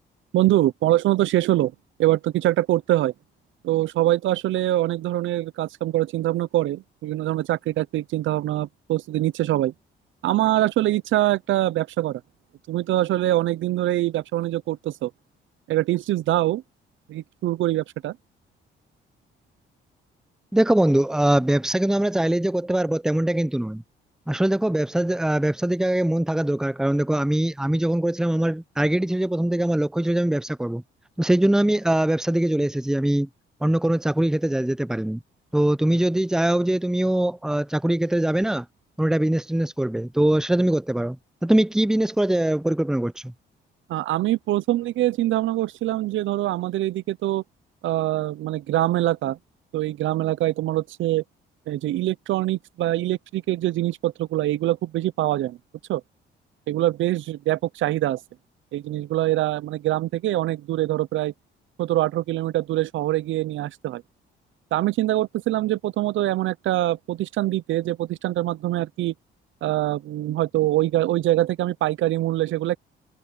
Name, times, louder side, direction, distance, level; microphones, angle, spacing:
voice 1, 0.3-1.7 2.0-3.1 3.6-9.7 10.2-12.2 12.7-15.1 15.7-16.6 17.1-18.2 43.9-47.4 47.8-49.4 49.7-51.2 51.7-55.6 55.9-56.0 56.7-58.2 58.7-61.3 61.8-64.0 64.7-69.1 69.6-72.8, right 15 dB, 75° right, 0.7 m, -24 dB
voice 2, 20.5-23.8 24.3-30.8 31.2-33.3 33.6-35.2 35.5-38.7 39.0-41.2 41.4-43.3, right 1 dB, 5° right, 0.7 m, -22 dB
cardioid pair, 90°, 20 cm